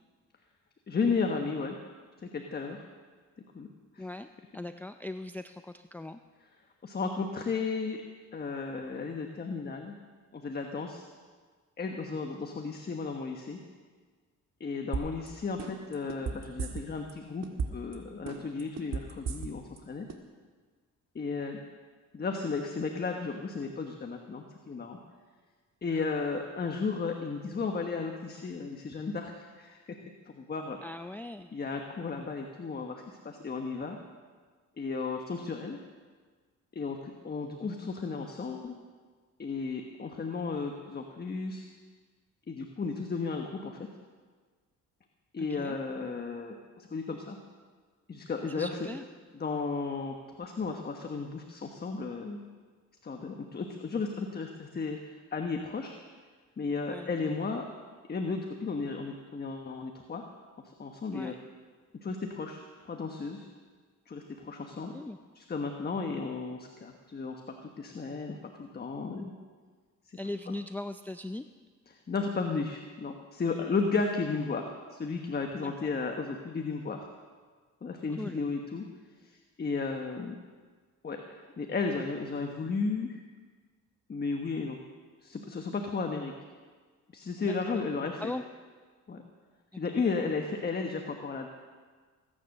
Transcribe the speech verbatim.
Je n'ai rami, ouais, je sais qu'elle tout à l'heure, c'est cool. Ouais, ah d'accord et vous vous êtes rencontrés comment? On s'est rencontrés, heu, l'année de terminale, on faisait de la danse, elle dans son dans son lycée, moi dans mon lycée et dans mon lycée, en fait, heu, bah, j'avais intégré un petit groupe, heu, un atelier tous les mercredis où on s'entraînait et heu, d'ailleurs ces mecs ces mecs-là, pour le coup, c'est mes potes jusqu'à maintenant, c'est ça qui est marrant et heu, un jour, heu, ils me disent: «Ouais, on va aller à l'autre lycée, heu, lycée Jeanne d'Arc pour voir, heu, Ah ouais! il y a un cours là-bas et tout, on va voir ce qui se passe» et on y va et heu, je tombe sur elle et on fait on du coup, on s'est tous entraînés ensemble et entraînement, heu, de plus en plus et du coup, on est tous devenus un groupe, en fait et OK. heu, on s'est connus comme ça et jusqu'à et C'est d'ailleurs, c'est super. dans trois semaines, on va se on va se faire une bouffe tous ensemble, heu, histoire de on est tou toujours rest en fait, rest restés amis et proches, mais heu, Ouais. elle et moi et même une autre copine, on est on est on est on est trois ense ensemble et heu, Ouais. on est toujours restés proches, trois danseuses, toujours restées proches ensemble Cool. jusqu'à maintenant et on se capte, heu, on se parle toutes les semaines, on se parle tout le temps, heu, c'est Elle est trop venue fort. te voir aux États-Unis? Non, elle est pas venue, non. C'est, heu, l'autre gars qui est venu me voir, celui qui m'avait présenté, D'accord. heu, aux autres. Lui, il est venu me voir. On a fait une Cool. vidéo et tout et hem, ouais, mais elles, elles auraient elles auraient voulu, mais oui et non. C'est p elles sont pas trop Amérique. Si c'était l'argent, D'accord. elles l'auraient Ah fait. bon? Ouais. Il y en a une, OK. elle elle avait fait L A déjà pour rapport à la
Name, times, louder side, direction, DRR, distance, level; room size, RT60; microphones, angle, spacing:
voice 1, 0.9-1.8 2.2-2.8 3.5-3.7 4.0-4.1 6.8-8.0 8.3-9.9 10.3-11.1 11.8-13.6 14.6-17.5 17.7-20.1 21.1-21.6 22.1-25.0 25.8-29.3 29.6-30.0 30.4-30.8 31.5-34.0 34.8-35.8 36.7-38.7 39.4-41.6 42.5-43.9 45.3-47.4 48.1-48.9 49.3-52.4 53.0-56.0 56.6-57.7 58.1-60.3 60.8-61.4 62.0-62.6 62.9-63.4 64.1-65.0 65.3-69.3 70.1-70.2 72.1-77.1 77.8-78.9 79.2-80.4 81.0-81.2 81.6-83.2 84.1-84.8 85.2-86.3 87.1-88.2 89.1-89.2 89.7-91.5, left 4 dB, 30° left, 3 dB, 1.3 m, -34 dB
voice 2, 4.0-4.3 4.5-6.2 25.9-26.0 30.8-31.5 45.4-45.8 48.5-49.0 56.9-57.1 61.1-61.4 64.9-65.2 70.1-71.5 75.6-75.9 78.1-78.4 87.4-87.7 88.2-88.4 89.7-89.8, left 2 dB, 5° left, 9 dB, 0.4 m, -39 dB
sound 1, 14.9-15.3 15.6-17.1 17.4-17.9 18.3-19.8 20.1-20.2, right 5 dB, 60° right, 1.9 m, -34 dB
20.5 x 10.0 x 6.6 m, 1.5 s
cardioid pair, 90°, 30 cm